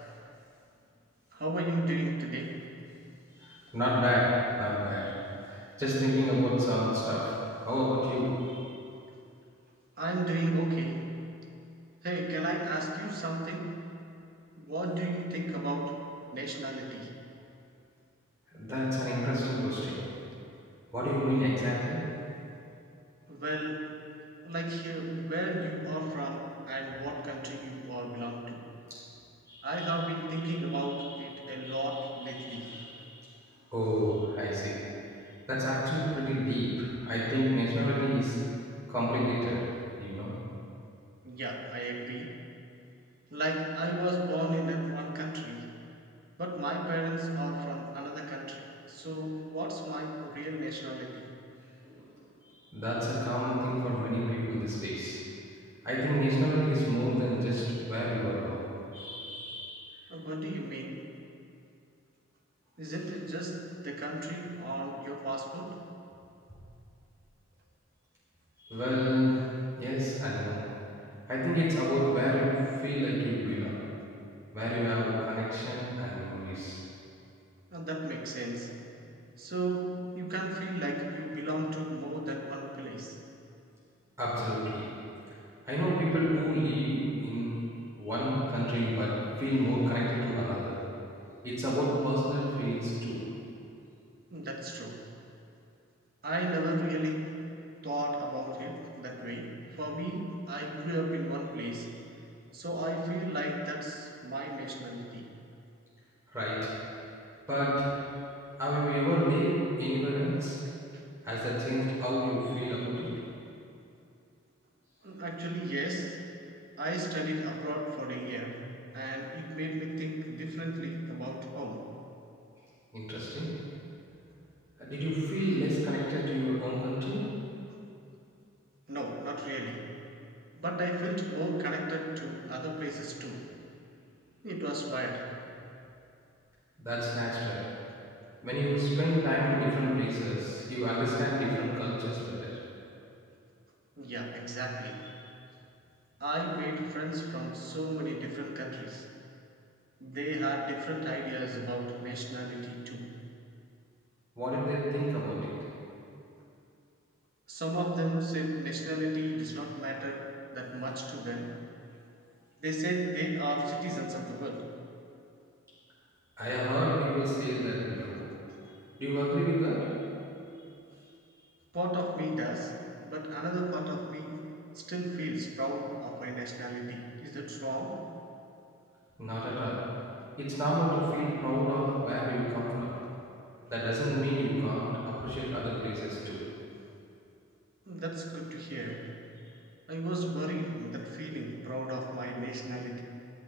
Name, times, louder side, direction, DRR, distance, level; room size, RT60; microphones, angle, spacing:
voice 1, 1.3-2.7 10.0-11.2 12.0-13.8 14.6-16.0 16.3-17.2 23.3-24.0 24.4-28.7 29.6-32.7 41.2-42.4 43.3-45.7 46.4-51.3 60.1-61.1 62.8-65.9 77.7-78.8 79.4-83.2 94.3-95.1 96.2-97.5 97.8-102.0 102.5-105.3 110.9-111.0 115.0-116.3 116.8-121.9 128.9-129.9 130.6-133.5 134.4-135.3 144.0-145.2 146.2-149.1 150.0-153.1 157.5-161.6 162.6-164.7 171.7-178.1 187.9-189.1 189.9-193.0, right 1 dB, 50° right, 1 dB, 1.5 m, -34 dB
voice 2, 3.4-8.6 18.5-20.1 20.9-22.3 28.9-29.0 29.5-30.0 31.6-32.0 32.3-33.2 33.7-34.9 35.2-38.6 38.9-40.3 51.8-55.2 55.8-60.0 68.6-70.8 71.3-73.9 74.5-76.8 84.2-85.0 85.6-90.9 91.4-93.3 106.3-106.8 107.5-108.2 108.6-110.7 111.2-113.3 122.9-123.8 124.8-127.5 136.8-137.8 138.4-142.6 154.4-155.7 166.4-168.5 169.0-170.2 179.2-180.1 180.4-183.1 183.7-186.5, equal, 15° right, -9 dB, 4.0 m, -30 dB
24.5 x 8.8 x 3.7 m, 2.6 s
head